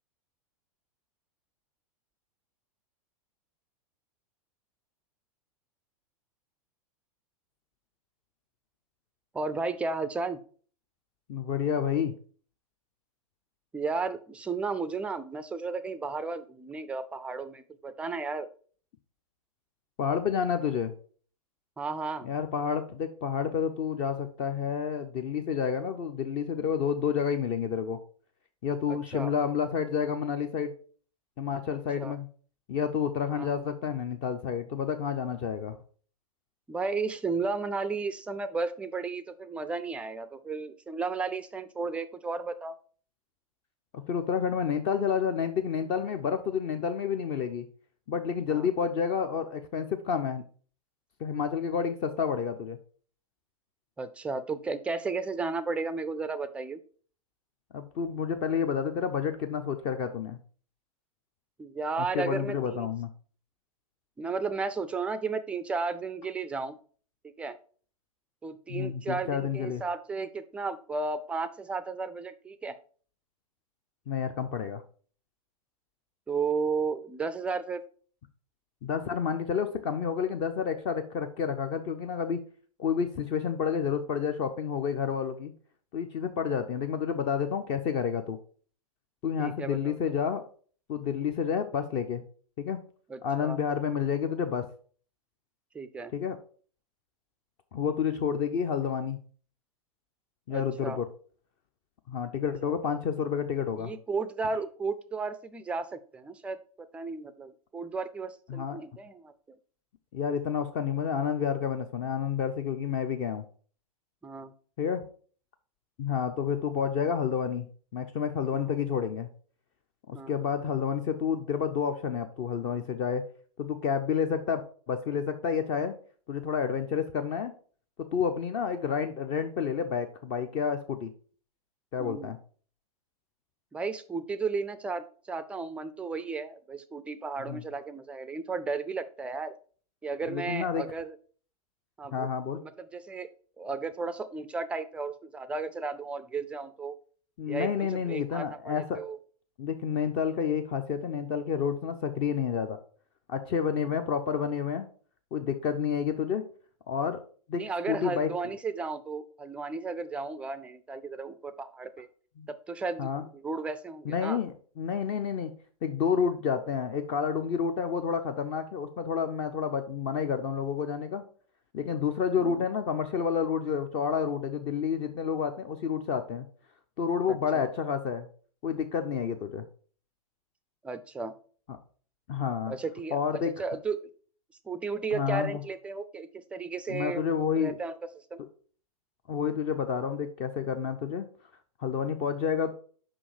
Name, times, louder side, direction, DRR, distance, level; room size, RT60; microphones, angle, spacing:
voice 1, 9.3-10.4 13.7-18.5 21.8-22.3 28.9-29.3 32.0-32.2 33.4-33.6 36.7-42.7 48.5-48.7 54.0-56.8 61.6-62.9 64.2-66.8 67.2-67.6 68.4-72.8 76.3-77.8 89.4-90.0 93.1-93.6 95.7-96.1 100.5-101.0 102.6-102.8 103.8-109.6 114.2-114.5 118.5-118.7 120.1-120.4 132.0-132.3 133.7-139.5 140.0-141.2 142.0-142.3 142.6-143.3 143.6-146.9 147.5-149.2 157.6-162.1 162.5-164.4 172.3-172.6 177.2-177.7 179.1-179.3 180.8-181.3 182.7-184.0 184.7-187.3 187.5-187.9 188.3-188.4, right 4 dB, 5° right, 13 dB, 0.4 m, -34 dB
voice 2, 11.3-12.1 20.0-20.9 22.2-28.0 28.6-30.7 31.4-32.3 32.7-35.8 44.1-47.7 48.1-50.4 51.2-52.8 57.7-60.4 62.1-63.1 68.7-69.8 74.1-74.8 78.8-82.4 82.8-85.5 85.9-88.4 89.2-90.4 90.9-92.2 92.6-92.8 93.2-94.7 96.1-96.4 97.7-99.2 100.5-101.1 102.1-103.9 108.5-108.8 110.1-113.4 114.8-115.0 116.0-117.7 117.9-119.3 120.1-123.2 123.6-125.9 126.3-127.5 128.1-131.1 131.9-132.4 137.5-137.6 140.3-140.8 142.1-142.6 147.4-149.0 149.6-152.8 153.3-154.9 155.3-156.4 156.9-157.2 157.5-157.6 157.9-158.3 162.4-162.5 163.0-163.2 164.0-165.5 165.8-171.2 171.7-176.4 177.0-178.3 178.6-179.7 182.3-182.7 183.1-183.5 185.1-185.6 186.9-187.7 189.3-191.3 191.8-192.7, left 7 dB, 30° left, 9 dB, 0.6 m, -29 dB
6.2 x 5.3 x 4.7 m, 0.43 s
figure-of-eight pair, 105°, 19 cm